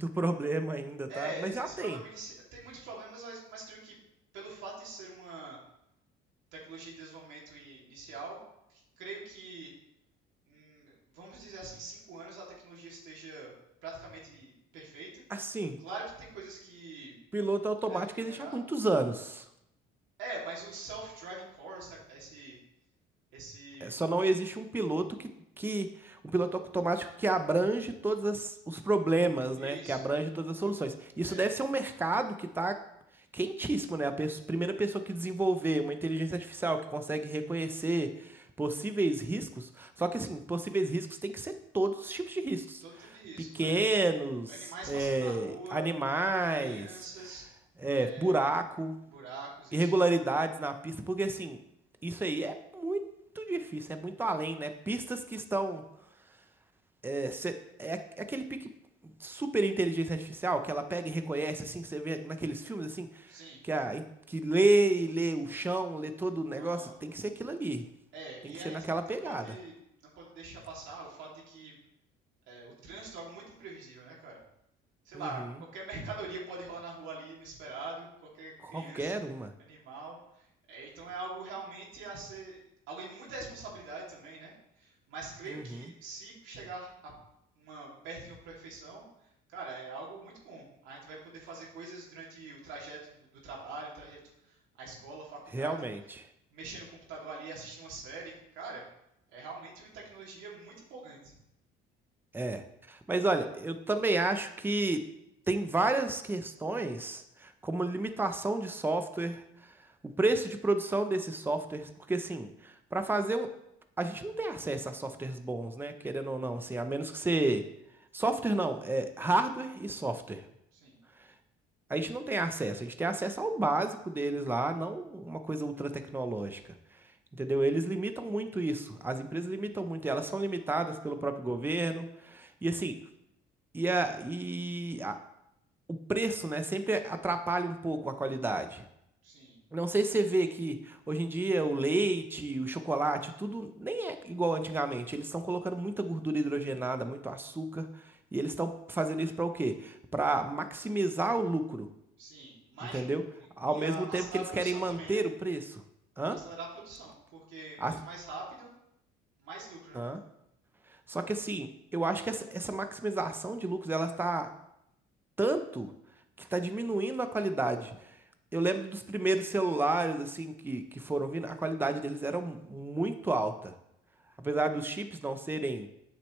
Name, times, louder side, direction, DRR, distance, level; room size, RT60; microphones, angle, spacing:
voice 1, 0.0-2.0 15.3-15.8 17.3-19.5 23.8-25.3 25.6-32.8 33.3-42.8 43.5-47.0 47.8-49.0 49.7-51.6 52.0-53.0 53.4-55.8 57.0-58.7 59.2-63.4 63.6-67.9 68.4-69.5 75.1-75.2 78.6-79.5 85.5-85.8 95.5-96.0 102.3-105.0 105.5-109.7 110.2-113.5 114.0-117.6 118.1-120.5 121.2-121.3 121.9-126.6 127.3-133.0 133.7-135.2 135.9-138.8 139.7-151.9 152.9-153.2 153.6-155.8 156.2-156.4 157.8-158.0 159.9-160.2 161.1-164.5 165.4-165.9 166.4-168.2 168.5-173.7 174.4-175.9, right 2 dB, 10° right, 8 dB, 0.7 m, -31 dB
voice 2, 1.1-4.0 4.3-5.6 6.5-8.4 8.7-9.7 10.5-13.5 13.8-15.2 15.8-17.1 17.9-18.6 20.2-22.6 23.3-24.0 29.6-30.0 31.2-31.5 42.8-43.8 44.5-45.9 46.6-47.4 47.9-48.4 49.1-49.9 63.3-63.6 66.6-67.0 68.1-68.8 69.0-71.8 72.5-74.4 75.0-75.4 75.7-79.3 79.6-82.6 82.9-87.1 87.6-89.0 89.5-95.9 96.5-98.8 99.3-101.4 120.7-120.9 139.2-139.6 152.2-153.0 153.7-155.2 156.3-158.7 159.4-160.0, right 3 dB, 80° right, -4 dB, 2.7 m, -44 dB
8.5 x 6.6 x 3.2 m, 0.80 s
cardioid pair, 105°, 20 cm